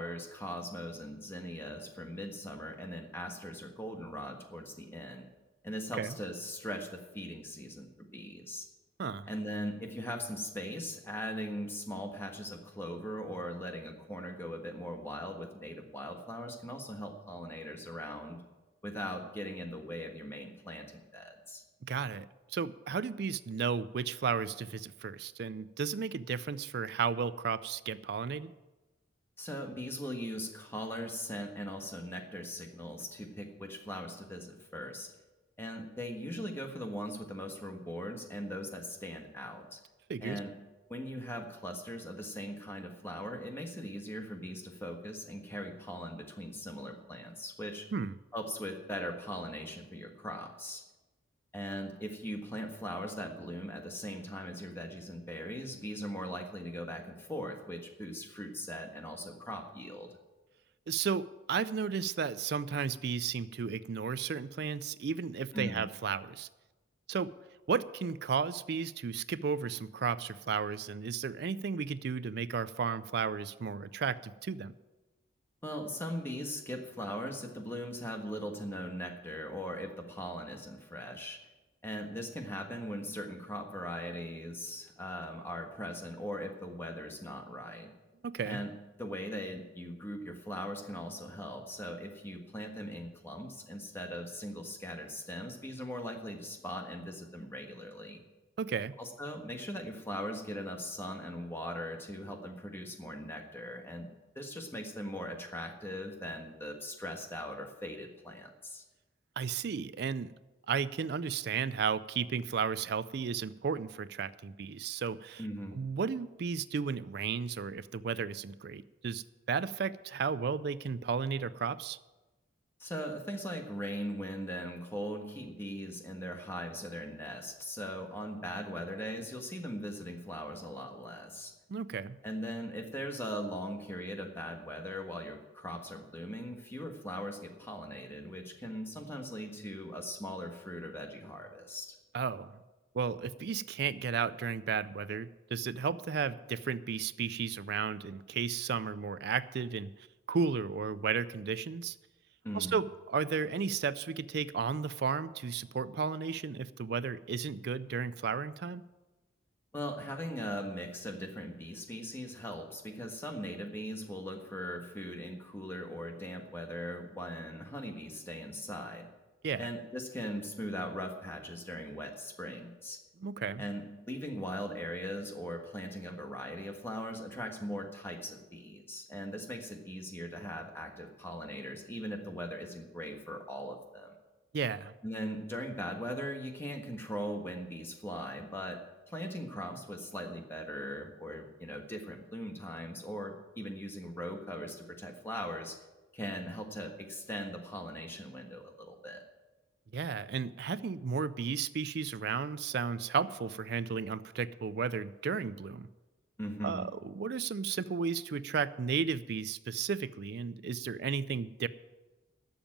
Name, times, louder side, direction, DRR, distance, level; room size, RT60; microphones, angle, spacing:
voice 1, 0.0-5.3 5.6-7.9 8.1-8.7 9.3-18.4 18.8-21.6 29.4-35.1 35.6-39.8 40.2-40.5 40.9-47.8 48.3-50.8 51.5-60.1 65.5-65.8 75.6-81.4 81.8-87.9 88.4-88.7 89.0-98.2 99.0-104.1 104.3-108.8 115.4-115.8 122.8-131.5 132.2-141.9 152.4-152.8 159.7-169.1 169.6-173.0 173.6-184.1 185.0-188.8 189.1-195.8 196.1-199.2 206.4-206.9, equal, 10° left, 3 dB, 1.5 m, -40 dB
voice 2, 21.8-28.5 40.1-40.4 47.9-48.1 60.9-66.5 67.1-67.3 67.7-74.8 88.2-88.6 98.6-99.0 109.4-110.3 110.7-115.4 115.7-122.0 131.7-132.2 142.1-142.6 142.9-152.0 152.5-158.8 169.4-169.7 173.2-173.6 184.5-184.9 199.9-205.9 206.6-211.7, right 6 dB, 60° right, 17 dB, 0.4 m, -34 dB
12.0 x 7.2 x 8.9 m, 1.1 s
head